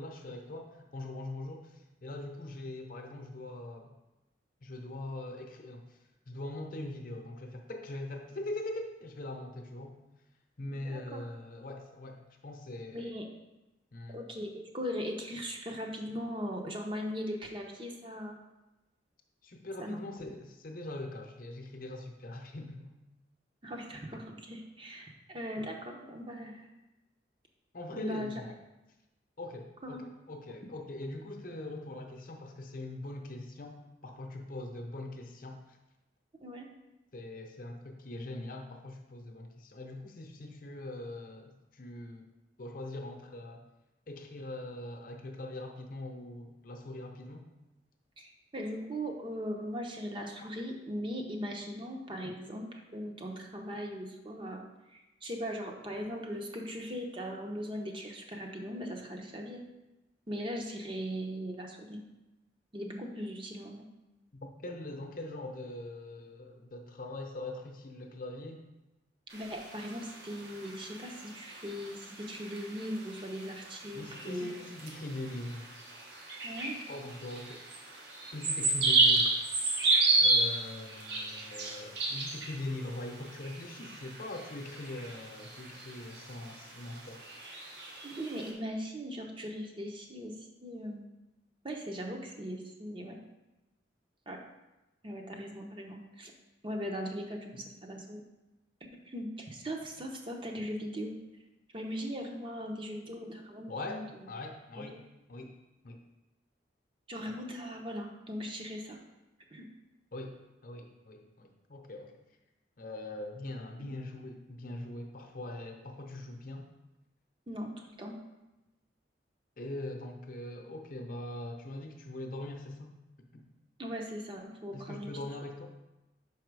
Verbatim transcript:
Là, je suis avec toi. Bonjour, bonjour, bonjour. Et là, du coup, j'ai, par exemple, je dois, je dois euh, écrire, je dois monter une vidéo. Donc, je vais faire tac, je vais faire tic, tic, tic, tic, tic, et je vais la monter, tu vois. Mais D'accord. euh, ouais, c'est- ouais, je pense que c'est. Mais, hmm. ok. Et du coup, é- écrire super rapidement, euh, genre manier les claviers, ça, Super ça non. rapidement, c'est c'est déjà le cas. J'ai- J'écris déjà super rapidement. Ah oui, d'accord, ok. Euh, d'accord. Bah, En vrai, les- bah, j'a- bon. Ok, ok, quoi? ok, ok. Et du coup, je te retourne la question parce que c'est une bonne question. Parfois, tu poses de bonnes questions. Ouais. C'est c'est un truc qui est génial. Parfois, je pose de bonnes questions. Et du coup, si, si tu, euh, si tu dois choisir entre euh, écrire euh, avec le clavier rapidement ou la souris rapidement, Bah, du coup, euh, moi, je dirais la souris, mais imaginons, par exemple, euh, ton travail ou soit, je sais pas, genre, par exemple, ce que tu fais, tu as vraiment besoin d'écrire super rapidement, bah, ça sera le clavier. Mais là, je dirais la souris. Il est beaucoup plus utile en vrai. dans quel, dans quel genre de, de travail ça va être utile le clavier? Ben, par exemple, si t'es, je sais pas si tu fais, si t'écris des livres ou soit des Oui, articles ou... si, si tu écris des livres. Ouais. Oh my God. Si tu écris des livres. Euh, si tu écris des livres, bah, il faut que tu réfléchisses. C'est pas tu écris, euh, tu écris sans non-stop. Oui, mais imagine, genre, tu réfléchis aussi. euh, Ouais, c'est, j'avoue que c'est, c'est, ouais. Ouais, ouais, ouais, t'as raison, t'as raison. Ouais, ben, dans tous les cas, du coup, ça sera la souris. Hmm. Sauf, sauf, sauf dans les jeux vidéo. Genre, imagine, il y a vraiment des jeux vidéo où t'as vraiment Ouais, besoin de... ouais, de oui, jouer. oui, oui, Genre, vraiment, t'as... Voilà. Donc, je dirais ça. oui, oui, oui, oui. Ok, ok. Euh, bien, bien joué, bien joué. Parfois, euh, parfois tu joues bien. Non, tout le temps. Et euh, donc, euh, ok, bah, tu m'as dit que tu voulais dormir, c'est ça? Ouais, c'est ça. Faut Est-ce que je prendre une peux petite dormir sieste. avec toi?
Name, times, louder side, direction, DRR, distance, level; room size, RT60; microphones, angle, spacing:
voice 1, 0.0-3.9 4.6-6.0 6.3-10.0 10.6-13.1 13.9-14.2 19.4-22.9 27.7-28.6 29.4-35.6 37.1-42.3 42.6-43.6 44.1-47.4 64.4-68.6 73.9-76.0 76.9-77.6 78.3-79.4 80.2-87.2 97.5-97.6 103.7-105.0 105.3-105.5 105.8-106.0 110.1-110.4 110.6-112.1 112.8-116.7 119.6-122.9 123.3-123.4 124.7-125.7, left 1 dB, 50° left, 3 dB, 0.8 m, -42 dB
voice 2, 10.7-11.2 12.9-13.2 14.1-18.4 19.8-20.0 23.6-26.7 27.9-28.3 29.8-30.1 36.4-36.7 48.2-54.6 54.9-59.6 60.3-62.0 62.7-63.8 69.3-74.5 76.4-76.8 88.0-90.3 90.6-91.1 91.6-93.2 94.3-94.4 95.0-96.3 96.6-98.2 99.1-101.1 101.7-104.0 104.8-105.0 107.1-109.0 109.5-109.7 113.8-113.9 117.5-118.2 123.8-125.2, equal, 30° right, 2 dB, 0.8 m, -39 dB
sound 1, 69.3-88.5, right 3 dB, 65° right, 1.2 m, -33 dB
5.8 x 4.9 x 4.7 m, 0.99 s
head